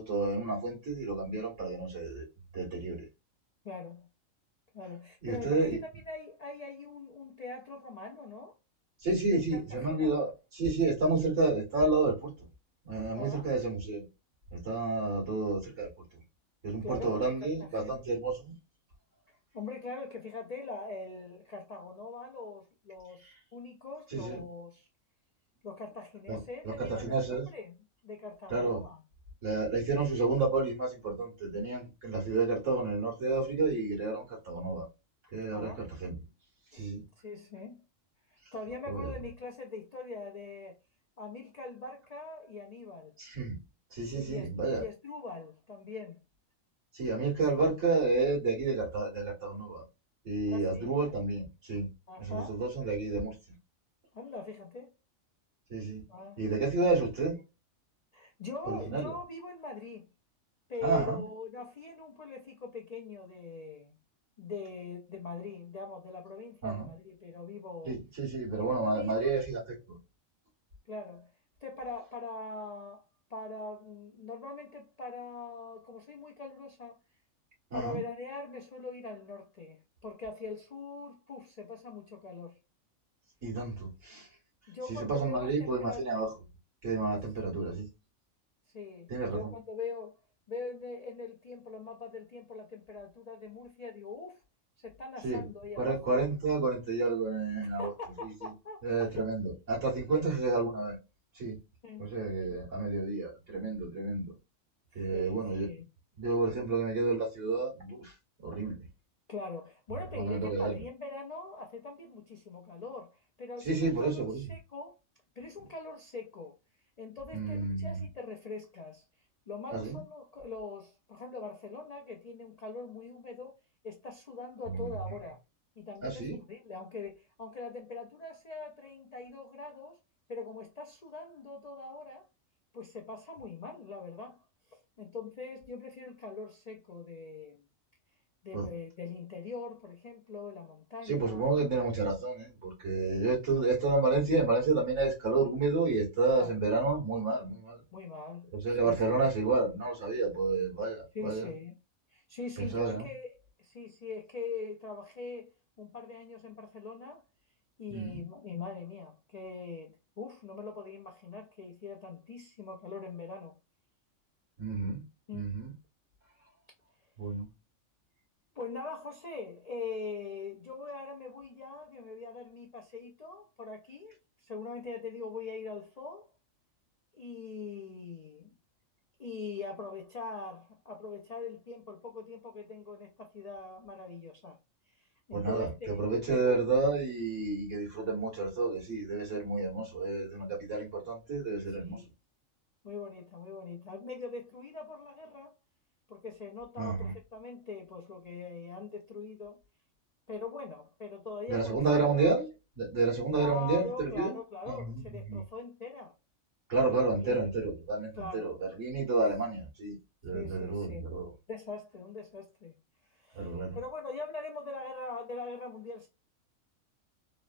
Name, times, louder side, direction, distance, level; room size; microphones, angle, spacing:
voice 1, 0.0-2.2 2.5-3.0 5.2-5.8 9.0-12.3 12.8-14.0 14.5-15.9 16.6-18.5 23.2-23.3 24.1-24.4 26.3-26.4 26.6-27.5 28.5-28.8 29.4-34.9 35.3-36.2 36.7-37.0 38.9-39.1 43.2-43.6 43.9-44.8 46.9-49.8 50.2-51.9 52.2-53.3 55.7-56.0 56.4-57.4 58.7-59.1 60.8-61.2 66.6-66.9 67.9-70.0 77.7-78.0 83.4-84.3 84.9-86.3 86.8-87.9 89.1-89.5 95.2-95.5 95.8-97.9 98.2-98.3 98.8-101.0 101.4-101.6 102.0-104.3 104.9-105.7 106.2-108.1 108.4-108.7 110.1-110.8 113.6-114.5 117.3-118.0 119.7-120.0 124.7-124.9 126.0-126.4 138.5-138.7 141.0-147.8 148.6-151.5 152.6-153.1 157.9-158.2 164.6-165.0 165.3-165.7 167.2-167.5 185.3-192.1 196.8-197.1 201.5-202.5 202.7-203.9 204.1-204.4 204.7-205.0 205.3-205.4 206.7-209.9 210.2-211.3 213.3-213.8, right 3 dB, 60° right, 2.2 m, -30 dB
voice 2, 3.6-4.1 4.7-5.7 6.1-8.5 9.3-9.6 9.9-10.2 13.2-13.5 16.8-17.3 17.6-18.0 19.5-24.9 25.6-27.8 28.0-29.0 35.5-35.8 36.7-36.9 37.2-37.8 38.5-40.8 41.2-43.1 44.1-44.5 44.8-46.2 50.5-50.9 52.1-52.5 54.1-54.9 56.1-56.4 56.9-57.0 58.1-60.1 60.7-64.0 64.4-68.0 68.6-69.4 70.9-71.3 71.6-77.0 77.7-82.6 84.7-86.0 88.7-90.1 90.5-94.4 94.8-96.0 97.7-98.8 99.1-99.2 100.1-100.3 101.8-102.1 104.9-105.8 109.3-115.0 115.4-116.6 117.0-119.0 119.5-123.5 123.8-125.4 125.8-130.0 130.3-132.3 132.7-134.4 134.7-137.6 138.4-141.6 146.4-146.5 147.9-148.5 148.8-149.0 151.1-151.7 152.1-157.2 157.8-163.6 165.3-165.6 167.2-167.3 168.6-176.3 177.1-178.5 179.2-184.6 184.9-186.0 186.3-186.4 191.8-192.0 192.8-195.5 196.1-199.6 200.3-202.3 203.4-206.1 206.8-207.4 208.1-208.6 210.3-211.0 211.5-212.7 213.1-216.1, left 4 dB, 55° left, 0.4 m, -42 dB
4.1 x 2.1 x 2.4 m
omnidirectional pair, 1.4 m